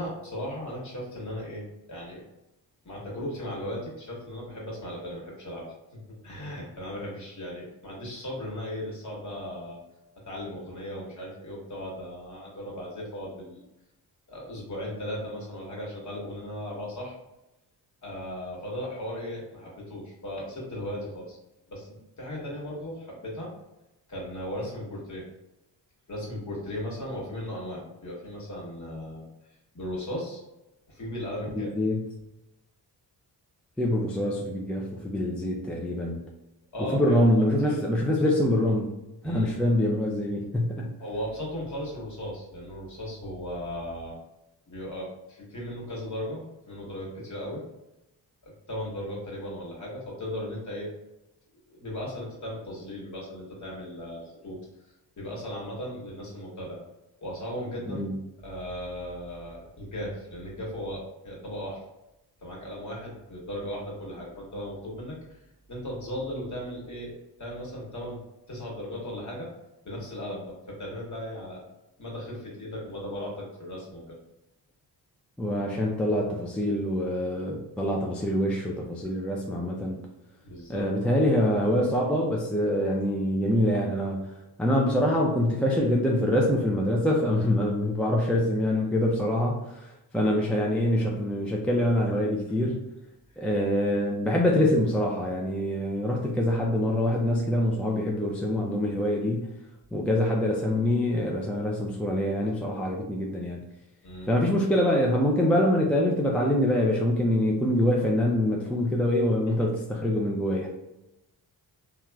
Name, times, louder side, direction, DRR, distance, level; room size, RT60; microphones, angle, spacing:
voice 1, 0.0-2.2 2.8-5.6 5.9-9.8 10.3-13.6 14.3-17.1 18.0-21.4 21.7-23.5 24.1-25.2 26.1-29.2 29.7-30.4 30.9-31.8 36.7-37.7 39.2-39.6 41.0-44.2 44.7-47.6 48.4-50.9 51.7-54.6 55.2-56.8 57.2-58.0 58.4-61.8 62.4-65.2 65.7-67.1 67.4-68.2 68.5-69.5 69.8-71.6 72.0-74.2 80.4-80.9 92.6-92.7 99.2-99.3 104.0-104.3, equal, 40° left, -4 dB, 1.3 m, -37 dB
voice 2, 31.5-32.0 33.8-36.2 36.8-38.9 39.2-40.9 57.9-58.2 75.4-80.0 80.7-84.3 84.6-92.8 93.4-99.5 99.9-103.6 104.3-110.7, left 1 dB, 5° left, -2 dB, 0.3 m, -25 dB
3.0 x 2.4 x 2.3 m, 0.93 s
cardioid pair, 85°, 43 cm